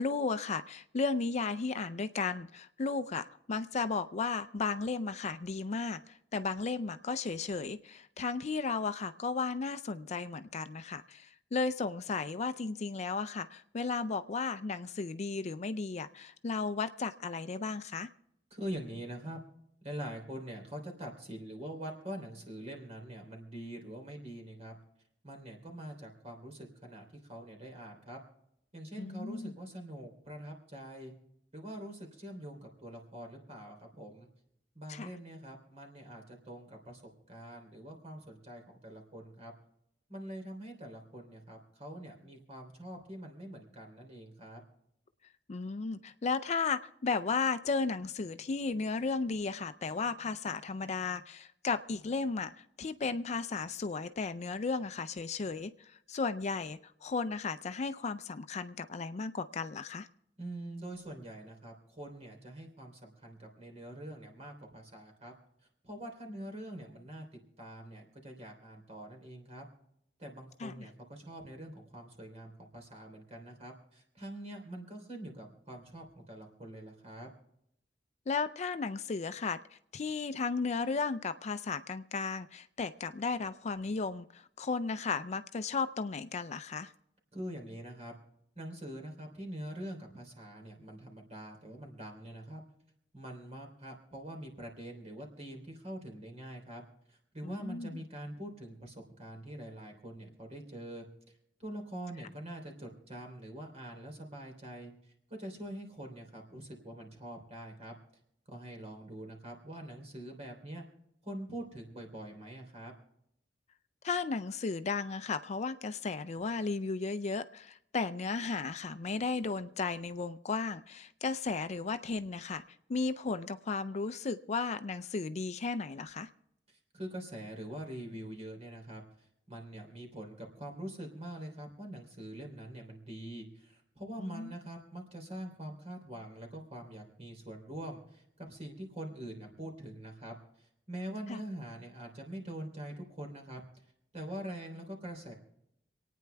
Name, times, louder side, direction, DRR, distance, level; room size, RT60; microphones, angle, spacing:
voice 1, 0.0-18.1 29.0-29.6 34.9-35.1 45.5-60.1 70.6-70.9 78.3-79.6 79.9-86.9 97.4-98.1 114.0-122.6 122.9-126.3 134.2-134.5 141.3-141.4, left 4 dB, 40° left, 12 dB, 0.4 m, -34 dB
voice 2, 18.5-19.4 19.8-24.8 25.2-28.2 28.7-31.1 31.5-34.3 34.7-37.0 37.3-39.5 40.1-44.6 60.4-65.3 65.8-67.3 67.6-69.6 70.2-77.3 87.3-88.1 88.5-92.6 93.1-96.8 97.1-101.0 101.6-104.9 105.3-107.9 108.5-110.8 111.2-112.9 126.7-143.6 144.1-145.3, right 1 dB, 40° right, 3 dB, 3.3 m, -44 dB
27.0 x 9.4 x 3.4 m, 0.76 s
head